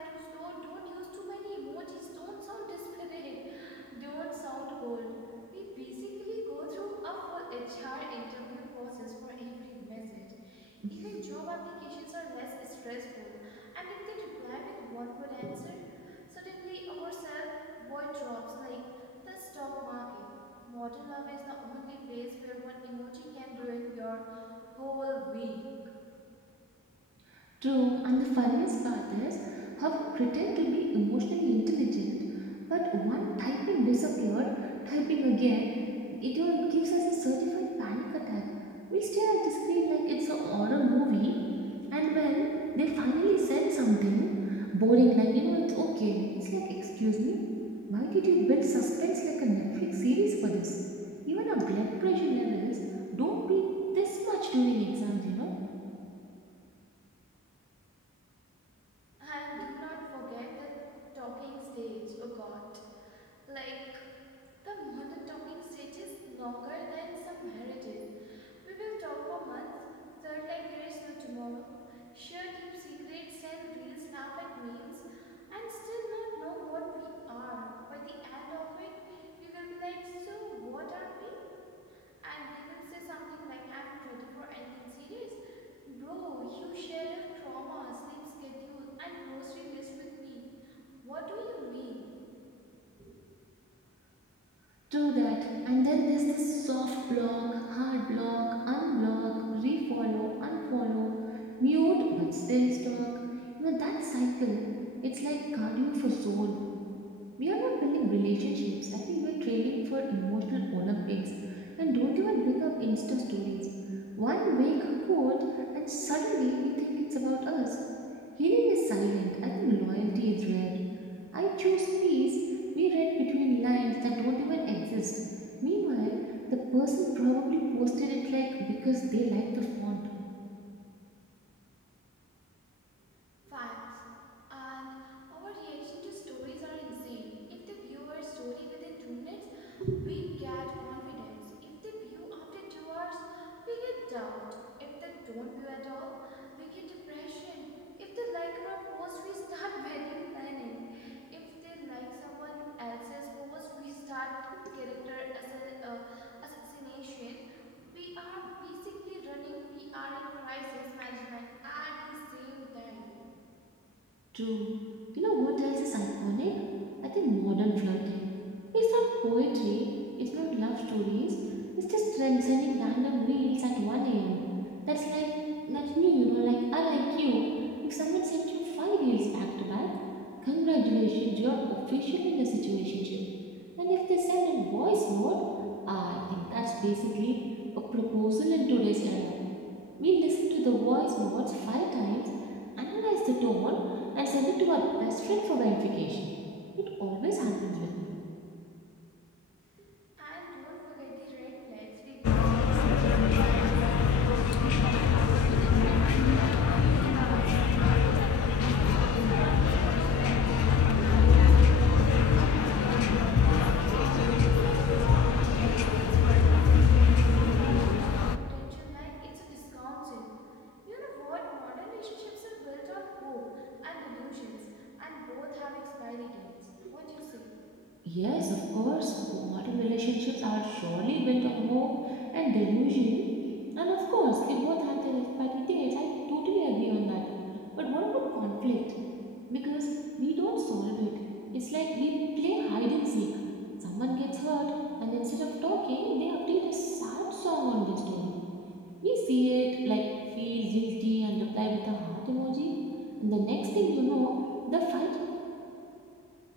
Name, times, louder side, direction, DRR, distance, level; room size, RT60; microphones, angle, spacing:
voice 1, 0.0-17.5 17.8-20.3 20.7-25.6 29.6-29.7 59.2-60.7 61.1-62.6 63.0-64.0 64.6-69.7 70.2-81.4 81.9-92.1 93.0-93.1 133.4-134.0 134.5-144.4 144.8-147.7 148.0-154.3 154.7-163.4 199.8-199.9 200.2-204.1 205.4-206.5 207.0-208.2 208.6-220.3 220.9-226.5 226.9-227.5 228.1-228.3, right 1 dB, 25° right, -5 dB, 1.5 m, -43 dB
voice 2, 27.6-35.7 36.1-38.5 38.9-41.4 41.8-47.4 47.9-50.7 51.3-52.8 53.1-55.5 94.9-103.1 103.6-104.7 105.0-106.6 107.4-113.7 114.2-117.8 118.4-120.8 121.3-122.4 122.7-125.1 125.6-126.2 126.5-130.0 139.8-140.0 164.3-164.7 165.1-166.6 167.0-168.3 168.7-174.4 174.9-175.4 175.7-177.4 177.8-179.9 180.4-183.2 183.8-185.5 185.9-187.4 187.7-189.3 190.0-196.3 196.8-198.1 226.8-226.9 228.0-233.3 233.8-237.2 237.8-238.8 239.5-239.9 240.2-241.2 241.5-243.3 243.8-248.4 249.0-250.1 250.4-252.8 253.2-254.4 254.7-255.2, right 2 dB, 60° right, 0 dB, 0.6 m, -29 dB
sound 1, 202.2-218.3, left 6 dB, 85° left, 0.3 m, -24 dB
11.5 x 7.4 x 2.8 m, 2.8 s
head